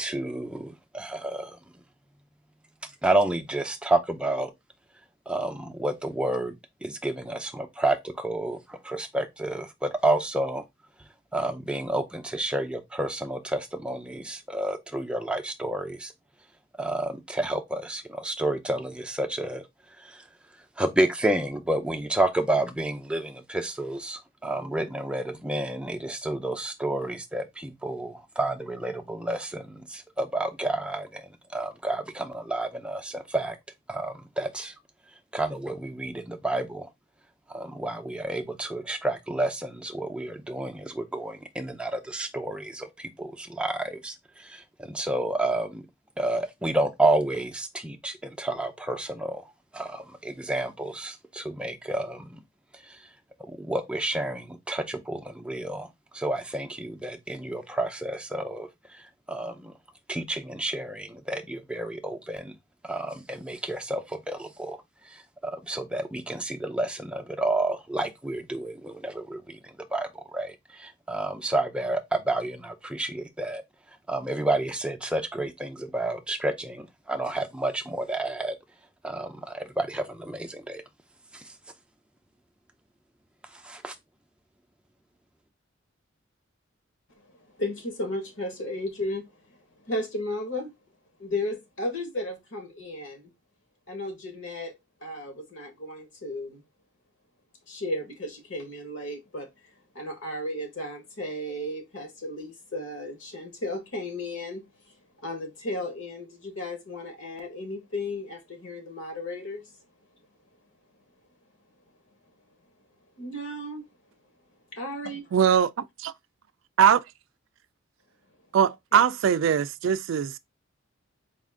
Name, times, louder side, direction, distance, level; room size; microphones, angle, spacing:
voice 1, 0.0-1.6 3.0-4.5 5.3-10.6 11.0-16.1 16.8-19.6 20.0-20.3 20.8-33.6 33.9-34.7 35.3-36.9 37.5-45.9 46.2-52.4 52.7-53.1 53.4-55.9 56.1-59.7 60.1-62.5 62.8-64.8 65.0-73.6 74.1-78.6 79.0-80.8 81.3-81.6 83.5-84.0, right 1 dB, 5° right, 0.5 m, -30 dB
voice 2, 87.3-89.3 89.8-90.7 91.2-93.3 93.9-96.6 97.7-99.5 99.9-104.6 105.2-109.6 113.2-113.8 114.7-115.2 118.9-119.0, left 1 dB, 65° left, 1.3 m, -34 dB
voice 3, 115.3-115.7 116.8-117.0 118.5-120.4, right 8 dB, 75° right, 0.3 m, -21 dB
4.2 x 2.5 x 3.6 m
head